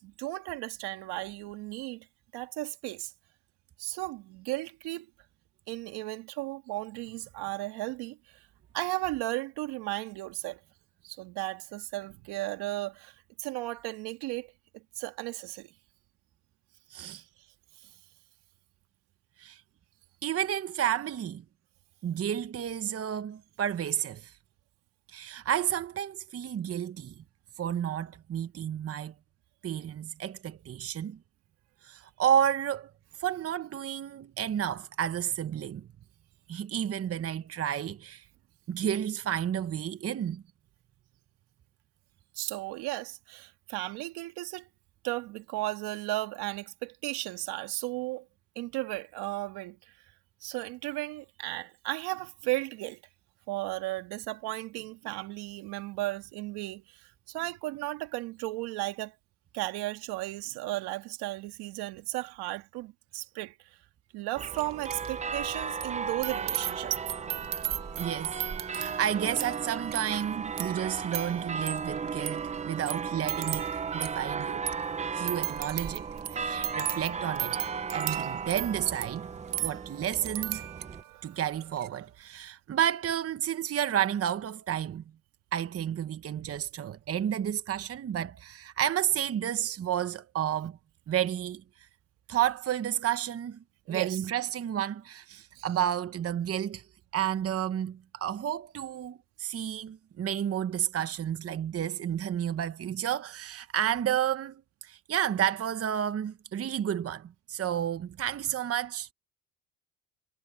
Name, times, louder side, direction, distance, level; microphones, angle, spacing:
voice 1, 0.0-2.1 2.3-3.1 3.8-5.1 5.7-8.2 8.7-10.6 11.0-14.5 14.7-15.7 17.1-17.2 17.8-17.9 42.4-44.7 45.0-48.3 48.6-49.8 50.4-53.0 53.5-59.2 59.5-63.6 64.1-67.0 68.7-68.8 75.8-75.9 81.2-81.3 86.3-86.6 93.9-94.2 95.5-95.7, right 19 dB, 75° right, 2.3 m, -35 dB
voice 2, 16.9-17.2 19.4-19.6 20.2-21.4 22.0-24.3 25.1-27.1 27.6-29.1 29.6-31.2 31.8-32.9 33.2-35.9 36.5-38.2 38.7-40.4 67.9-68.4 68.7-74.6 75.1-77.6 77.9-79.3 79.6-80.6 81.2-85.0 85.5-90.8 91.1-91.6 92.3-93.6 93.9-96.8 97.1-109.1, right 10 dB, 35° right, 1.1 m, -31 dB
sound 1, 64.3-81.0, right 5 dB, 20° right, 0.6 m, -35 dB
sound 2, 64.6-65.1 65.3-81.1 81.5-81.9, right 13 dB, 55° right, 1.6 m, -37 dB
supercardioid pair, 100°, 39 cm